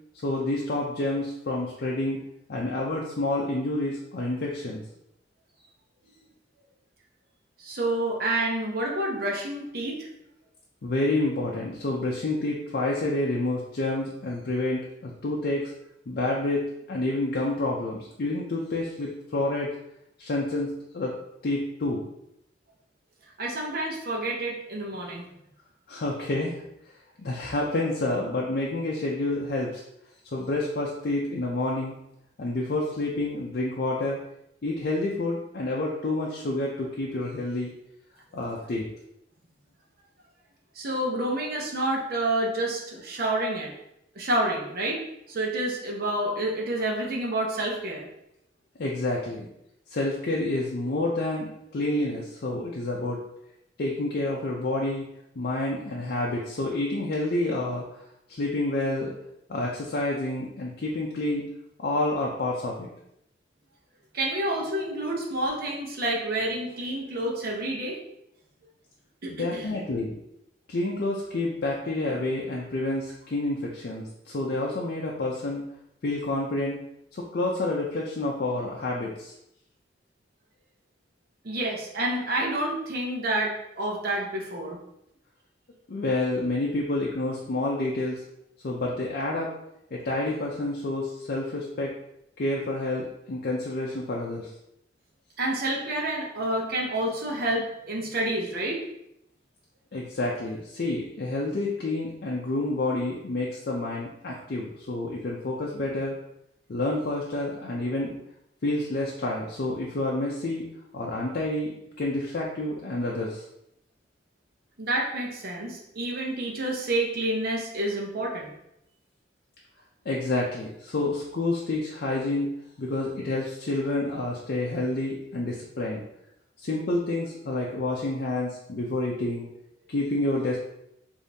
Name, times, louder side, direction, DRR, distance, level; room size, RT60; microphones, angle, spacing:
voice 1, 0.2-2.2 2.5-4.8 10.8-15.7 16.1-16.6 16.9-19.7 20.2-21.2 21.4-22.1 25.9-26.6 27.2-29.8 30.3-32.0 32.4-34.2 34.6-37.7 38.3-38.9 48.8-49.5 49.9-53.2 53.8-55.1 55.4-58.0 58.3-59.1 59.5-61.4 61.8-62.9 69.3-70.2 70.7-75.6 76.0-76.8 77.1-79.3 85.9-88.2 88.6-89.5 89.9-91.9 92.4-94.5 99.9-106.2 106.7-108.1 108.6-110.7 110.9-113.4 120.1-122.5 122.8-126.0 126.6-129.5 129.9-130.6, left 2 dB, 55° left, -3 dB, 0.5 m, -29 dB
voice 2, 7.6-10.1 23.4-25.2 40.8-43.7 44.2-45.0 45.3-48.1 64.1-68.0 69.2-69.7 81.4-84.8 95.4-98.8 114.8-118.5, right 1 dB, 55° right, -2 dB, 0.9 m, -28 dB
5.0 x 2.7 x 2.7 m, 0.79 s
head